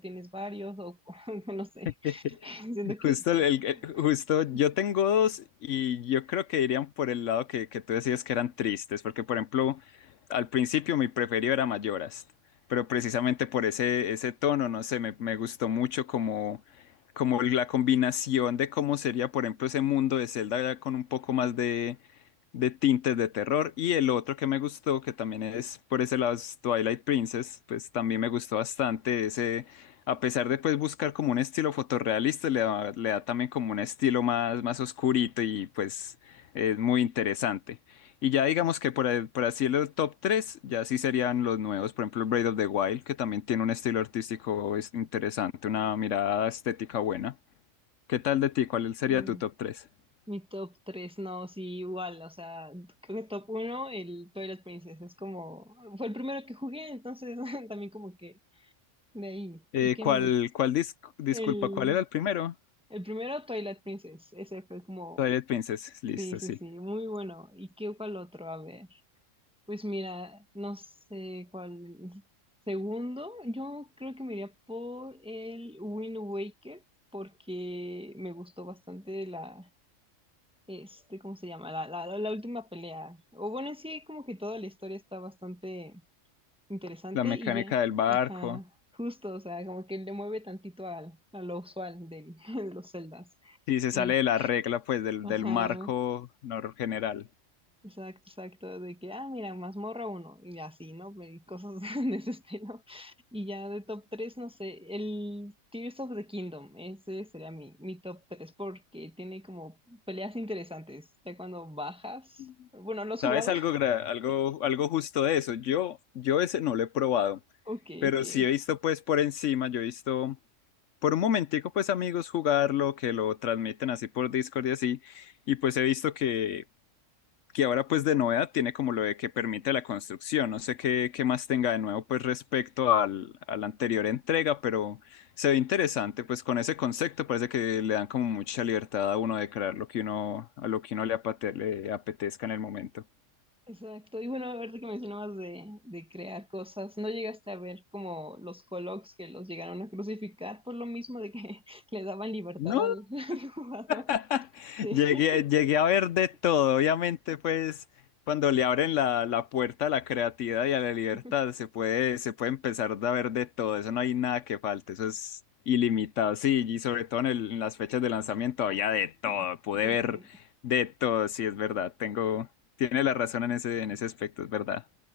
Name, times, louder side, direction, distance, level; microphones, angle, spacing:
voice 1, 0.0-4.1 49.1-49.4 50.3-58.7 59.1-60.3 61.3-62.0 62.9-65.2 66.2-69.0 69.7-72.2 72.7-76.8 77.1-79.7 80.7-86.0 86.7-87.7 88.1-88.6 88.9-93.6 93.9-94.5 95.2-95.9 97.8-112.5 112.7-113.7 117.7-118.6 143.7-154.0 154.8-155.4 161.2-161.3 169.3-169.4 169.7-170.2, left 1 dB, 5° right, 1.0 m, -38 dB
voice 2, 3.0-9.8 10.3-12.2 12.7-16.6 17.2-22.0 22.5-37.8 38.2-47.3 48.1-49.8 59.7-62.5 65.2-66.6 87.1-88.6 93.7-97.2 113.2-117.4 118.0-120.4 121.0-126.6 127.5-143.0 152.6-153.0 153.9-157.8 158.3-165.4 165.7-172.5 172.8-174.8, left 10 dB, 70° left, 1.0 m, -28 dB
omnidirectional pair, 1.4 m